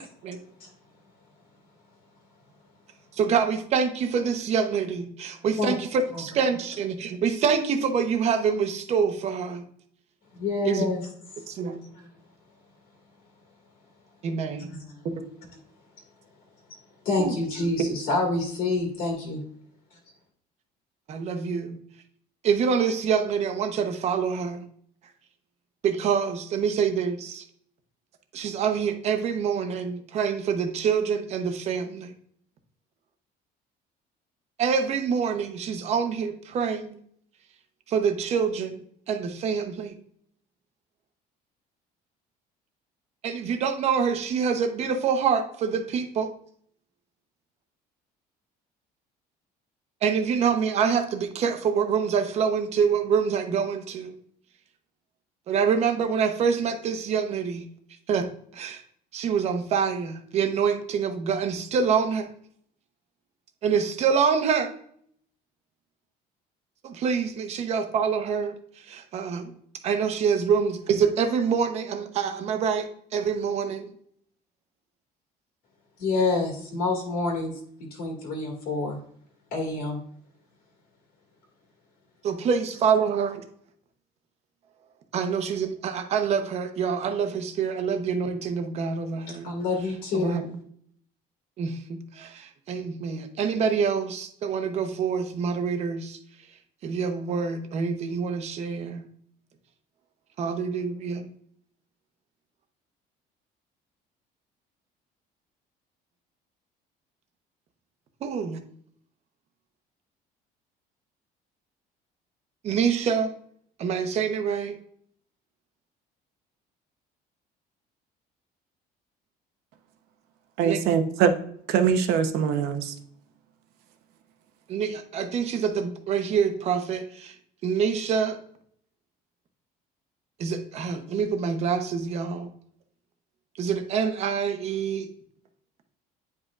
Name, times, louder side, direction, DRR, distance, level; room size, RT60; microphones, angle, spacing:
voice 1, 3.1-9.7 10.6-10.9 11.5-11.8 14.2-14.7 17.2-17.4 21.1-21.8 22.4-24.7 25.8-27.4 28.3-32.1 34.6-37.0 37.9-40.0 43.2-46.3 50.0-54.1 55.5-57.6 58.1-58.3 58.5-58.8 59.1-62.3 63.6-64.7 66.8-69.5 69.8-73.9 82.2-83.4 85.1-89.5 90.1-90.5 91.6-96.2 96.8-99.0 100.4-101.3 108.2-108.6 112.6-113.3 113.8-114.8 120.6-120.8 124.7-127.4 127.6-128.4 130.4-132.5 133.6-135.1, right 6 dB, 40° right, 7 dB, 0.8 m, -26 dB
voice 2, 10.3-11.0 14.6-14.8 17.1-19.4 76.0-77.5 77.9-79.0 79.5-80.0 89.3-90.4, left 3 dB, 65° left, -1 dB, 2.0 m, -27 dB
voice 3, 120.6-121.3 121.7-122.9, right 7 dB, 85° right, 8 dB, 0.9 m, -22 dB
9.2 x 5.3 x 2.4 m, 0.62 s
cardioid pair, 170°, 16 cm